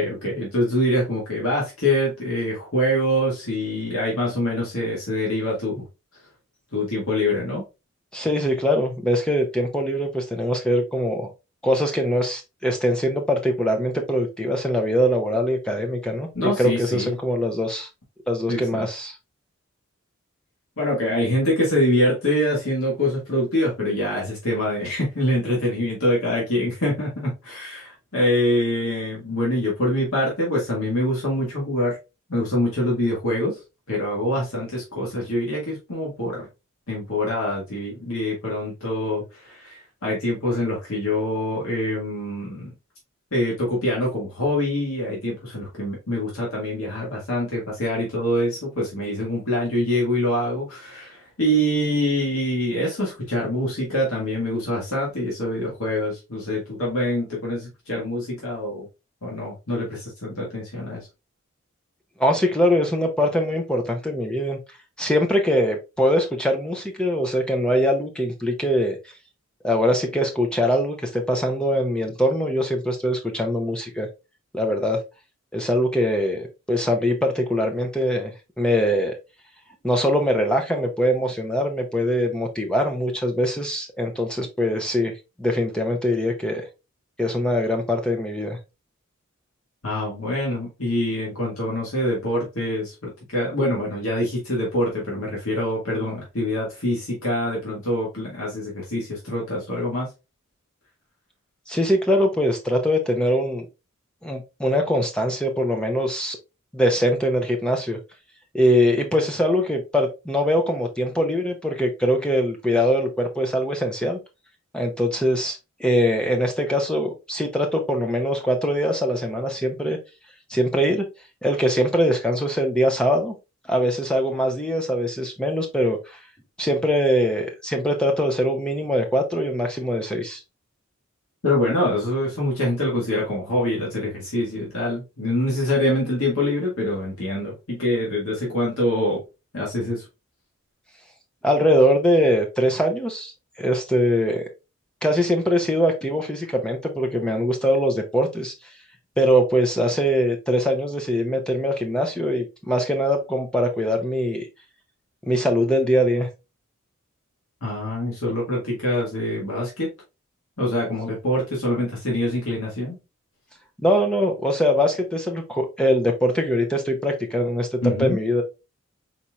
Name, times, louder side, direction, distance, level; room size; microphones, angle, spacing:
voice 1, 0.0-5.8 6.7-7.6 16.3-17.1 18.5-18.9 20.8-32.0 32.3-33.6 33.9-36.5 36.9-42.7 43.3-58.9 59.2-61.1 89.8-100.1 131.4-139.2 139.5-140.0 157.6-159.9 160.6-163.0 167.8-168.2, left 1 dB, 85° left, 1.8 m, -25 dB
voice 2, 8.1-11.3 11.6-17.9 18.3-19.2 62.2-64.6 65.0-69.0 69.6-74.1 74.5-75.0 75.5-79.1 79.8-85.1 85.4-86.7 87.2-88.6 101.7-103.7 104.2-106.4 106.7-108.0 108.5-114.2 114.7-120.0 120.5-121.0 121.4-123.3 123.7-126.2 126.6-130.4 141.4-143.3 143.6-144.5 145.0-148.5 149.2-154.5 155.3-156.3 163.8-168.4, equal, 5° left, 0.6 m, -22 dB
4.3 x 4.2 x 2.3 m
head